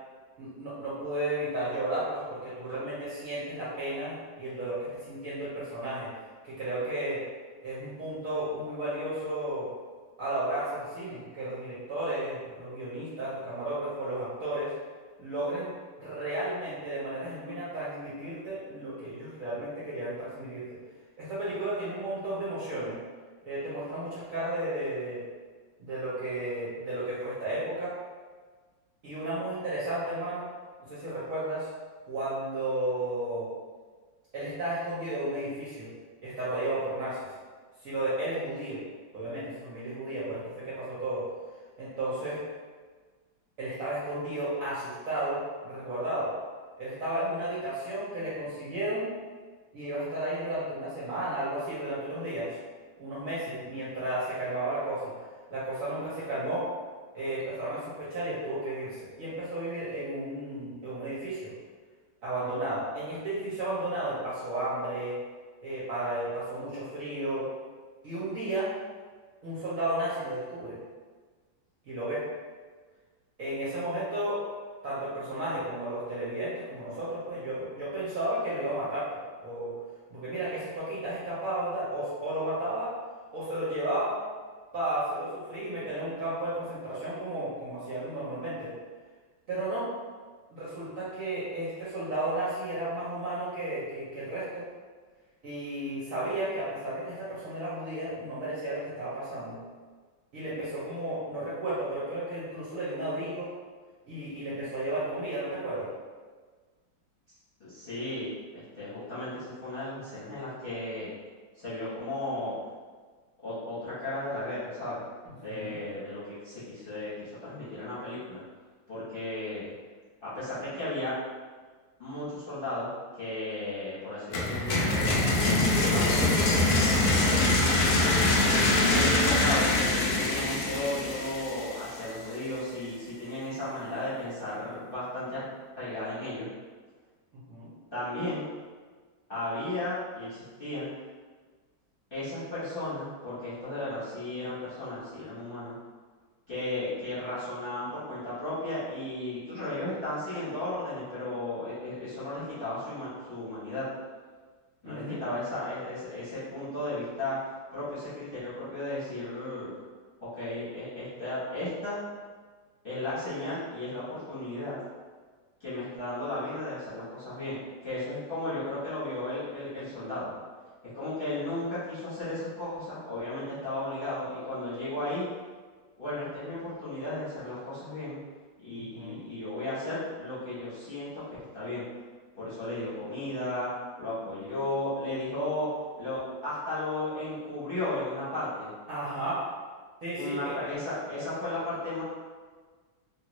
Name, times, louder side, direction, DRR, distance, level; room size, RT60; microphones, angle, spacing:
voice 1, 0.4-6.1 6.4-7.2 7.6-9.7 10.2-14.7 15.2-15.7 16.0-20.7 21.2-23.0 23.4-25.2 25.8-27.9 29.0-30.5 30.8-31.7 32.1-33.5 34.3-35.9 36.2-37.3 37.8-38.8 39.1-41.3 41.8-42.4 43.6-46.3 46.8-49.1 49.7-52.6 53.0-55.1 55.5-56.7 57.1-61.5 62.2-65.2 65.6-67.5 68.0-68.7 69.4-70.8 71.8-72.2 73.4-74.4 74.8-79.7 80.1-83.0 83.3-84.2 84.7-88.7 89.5-89.9 90.5-94.7 95.4-99.6 100.3-103.5 104.1-105.9 115.5-115.8 137.3-137.7 154.8-155.2 178.8-179.2 188.9-189.4 190.0-190.6, right 1 dB, 60° right, -9 dB, 0.9 m, -33 dB
voice 2, 107.6-108.3 108.5-111.1 111.6-112.5 113.4-115.0 115.4-118.4 118.9-119.7 120.2-121.1 122.0-122.9 123.2-127.5 128.8-135.5 135.8-136.5 137.9-138.5 139.3-140.9 142.1-145.7 146.5-153.8 154.8-157.4 157.7-159.8 160.2-162.0 162.8-164.8 165.6-167.6 167.8-170.3 170.9-175.3 176.0-178.2 178.6-181.2 181.5-181.8 182.3-183.7 184.0-185.7 186.0-188.7 190.1-192.0, left 1 dB, 35° left, -13 dB, 0.9 m, -35 dB
sound 1, 124.3-132.1, left 2 dB, 70° left, 0.9 m, -24 dB
3.0 x 2.4 x 2.9 m, 1.5 s
omnidirectional pair, 2.1 m